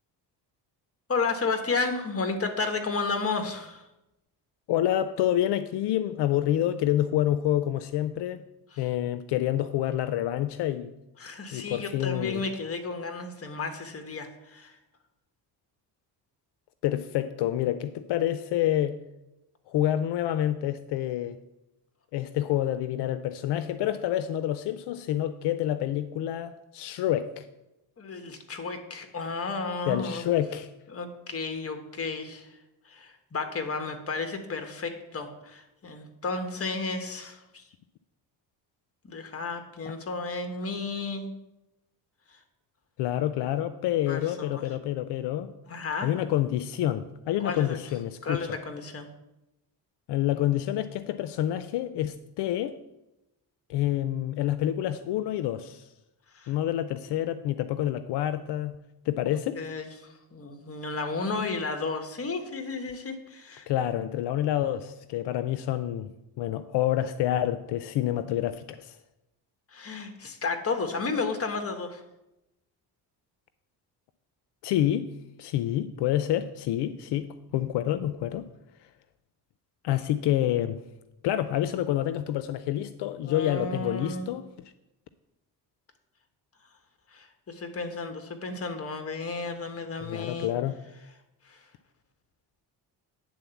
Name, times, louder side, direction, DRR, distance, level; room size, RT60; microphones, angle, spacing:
voice 1, 1.1-3.8 8.7-8.9 11.2-14.8 28.0-30.3 30.9-32.6 32.8-37.6 39.0-41.3 44.1-44.6 45.7-46.1 47.4-47.8 48.2-49.1 56.3-56.5 59.5-63.7 69.7-72.0 83.2-84.3 87.1-90.5 91.4-91.6, left 4 dB, 35° left, 6 dB, 1.3 m, -33 dB
voice 2, 4.7-8.4 8.8-10.9 11.5-12.4 16.8-19.0 19.7-21.4 22.1-27.5 29.9-30.7 43.0-45.5 46.0-48.5 50.1-52.8 53.7-55.9 56.5-58.8 59.1-59.6 63.7-66.1 66.4-69.0 74.6-75.1 75.4-78.5 79.8-80.8 81.2-84.5 90.0-90.8, left 12 dB, 80° left, 12 dB, 0.5 m, -28 dB
9.6 x 3.9 x 7.0 m, 0.92 s
cardioid pair, 95°, 41 cm